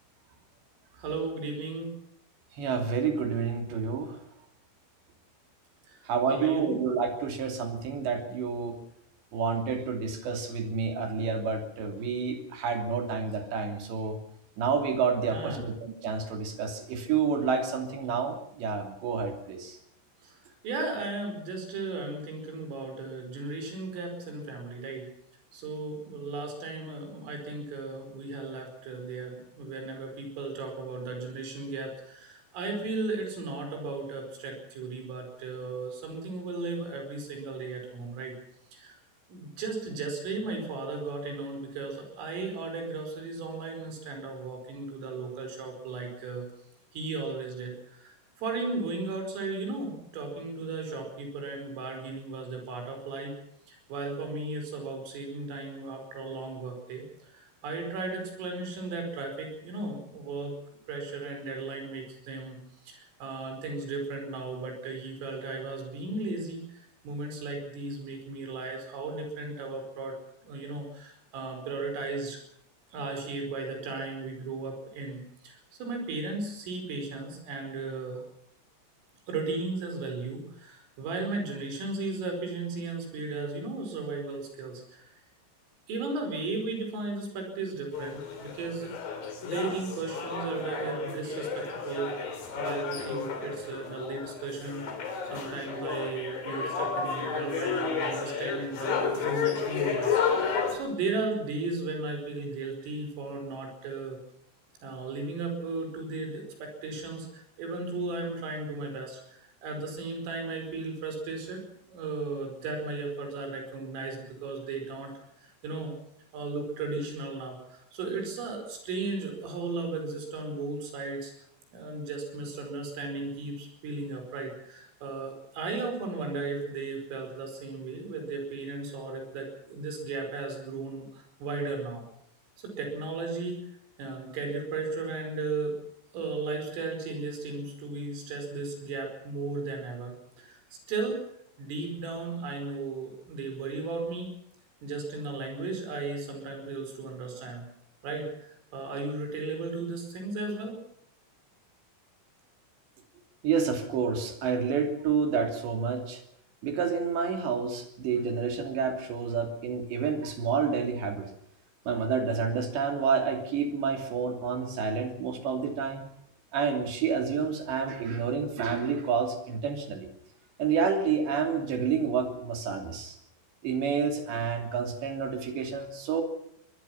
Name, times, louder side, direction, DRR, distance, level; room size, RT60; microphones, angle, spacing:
voice 1, 0.9-2.0 5.9-6.8 15.3-15.7 20.2-20.4 20.6-25.1 25.5-38.4 38.7-39.0 39.3-46.5 46.9-53.3 53.7-60.5 60.9-70.2 70.4-72.4 72.9-78.2 79.3-85.1 85.9-88.9 89.4-92.1 92.6-94.8 95.3-100.2 100.5-104.2 104.8-111.6 111.9-115.1 115.4-115.9 116.3-121.3 121.7-132.0 132.6-133.7 134.0-135.8 136.1-141.2 141.6-144.3 144.8-147.7 148.0-150.8, right 3 dB, 90° right, 4 dB, 7.6 m, -35 dB
voice 2, 2.6-4.2 6.1-8.8 9.3-14.2 14.6-19.8 153.4-156.2 156.6-161.3 161.9-166.0 166.5-170.1 170.6-173.2 173.6-176.2, right 6 dB, 65° right, 5 dB, 5.0 m, -29 dB
Bar Ambience, 87.9-100.8, left 6 dB, 50° left, 4.7 m, -32 dB
23.5 x 20.5 x 5.8 m, 0.70 s
omnidirectional pair, 5.7 m